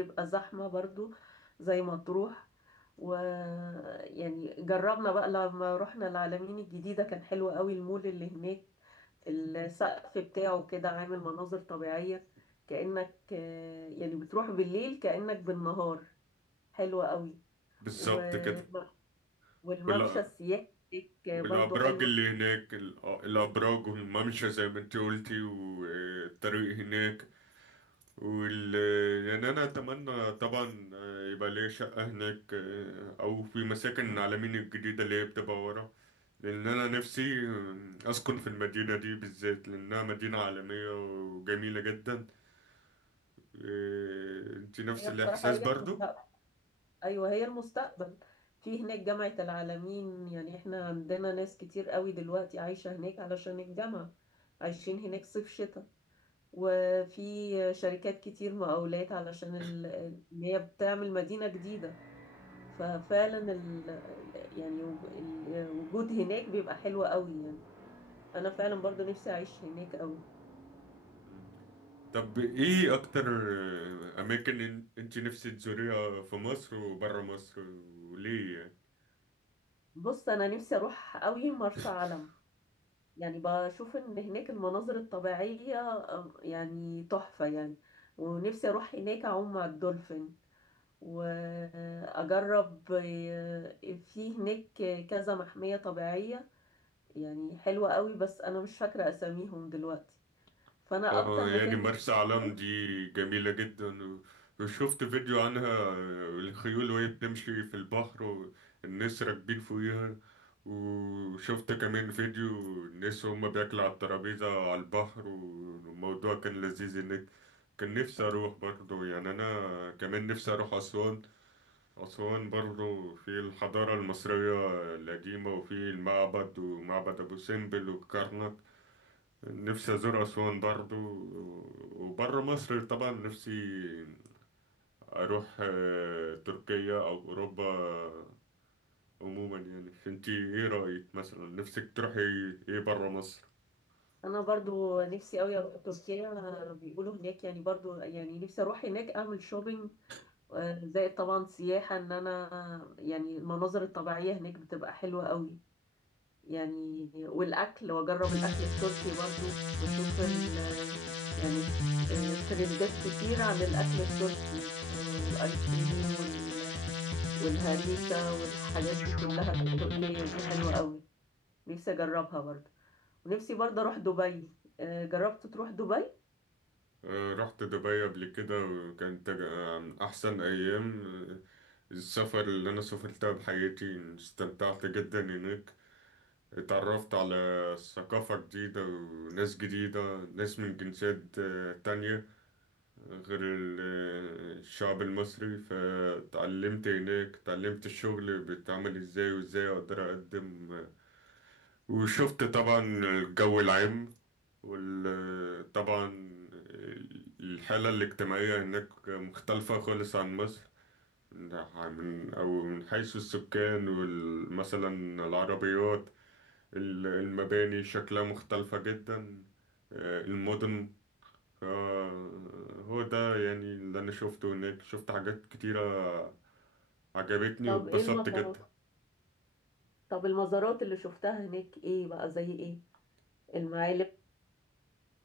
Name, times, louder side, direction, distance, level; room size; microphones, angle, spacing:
voice 1, 0.0-2.4 2.7-8.6 8.9-12.2 12.7-16.1 16.7-17.4 18.0-18.8 19.6-20.6 20.9-22.0 45.0-45.7 46.0-46.1 47.0-48.2 48.6-54.1 54.6-55.8 56.5-62.0 62.8-67.6 68.3-70.2 80.0-82.3 83.2-87.7 88.2-90.3 91.0-96.4 97.1-100.0 100.9-101.9 102.4-102.5 144.2-149.9 150.5-155.6 156.5-161.7 162.1-166.8 167.4-171.0 171.7-172.6 173.2-174.5 174.8-176.1 227.7-228.5 230.1-232.8 233.5-234.0, left 2 dB, 20° left, 0.5 m, -35 dB
voice 2, 17.8-18.2 18.4-18.6 19.9-20.2 21.3-27.2 27.6-27.7 28.2-35.9 36.4-42.2 43.6-45.9 59.6-59.7 71.3-71.4 72.1-78.7 81.8-81.9 101.1-104.3 104.6-110.1 110.7-117.2 117.8-121.2 122.0-128.5 129.4-134.1 135.1-138.2 139.2-143.4 150.1-150.2 177.0-181.4 181.9-185.6 186.5-192.2 193.0-200.9 201.9-204.1 204.6-210.6 211.3-216.0 216.7-219.4 219.9-220.9 221.6-226.3 227.1-228.4, right 3 dB, 65° right, 0.6 m, -34 dB
sound 1, 61.5-73.4, right 1 dB, 10° right, 0.8 m, -54 dB
sound 2, 158.2-170.8, left 3 dB, 75° left, 0.6 m, -34 dB
3.5 x 2.5 x 3.0 m
head